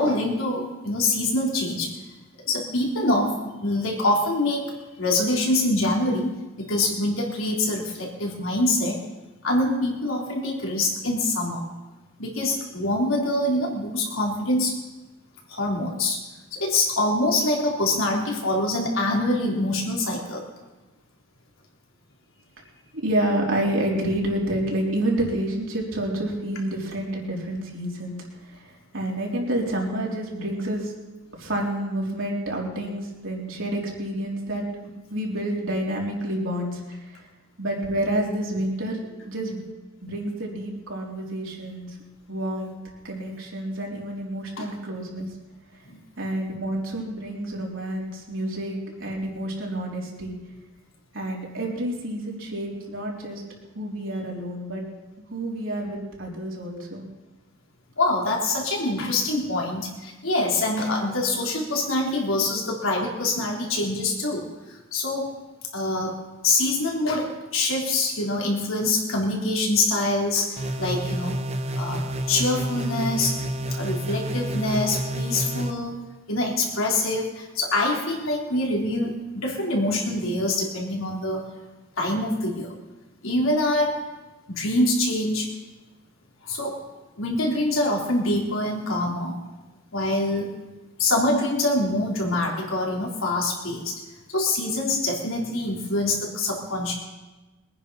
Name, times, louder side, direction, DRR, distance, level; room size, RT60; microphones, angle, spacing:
voice 1, 0.0-1.9 2.5-9.0 9.4-11.6 12.2-14.7 15.5-16.2 16.5-20.4 44.6-44.7 45.9-46.0 58.0-65.3 65.7-66.2 66.4-71.4 71.8-72.0 72.3-73.4 73.7-76.0 76.3-81.4 82.0-82.7 83.2-84.0 84.5-85.5 86.4-86.8 87.2-89.4 89.9-90.5 91.0-94.0 94.3-96.9, left 2 dB, 80° left, -1 dB, 3.6 m, -25 dB
voice 2, 23.0-28.2 28.9-30.9 31.3-34.6 35.1-37.0 37.6-39.0 39.3-39.6 40.0-41.9 42.3-42.8 43.0-45.3 46.2-50.3 51.1-53.4 53.8-54.8 55.3-57.0, right 1 dB, 70° right, -3 dB, 4.0 m, -28 dB
sound 1, 70.6-75.7, right 1 dB, 30° right, 1.1 m, -29 dB
22.5 x 9.9 x 5.6 m, 1.1 s
head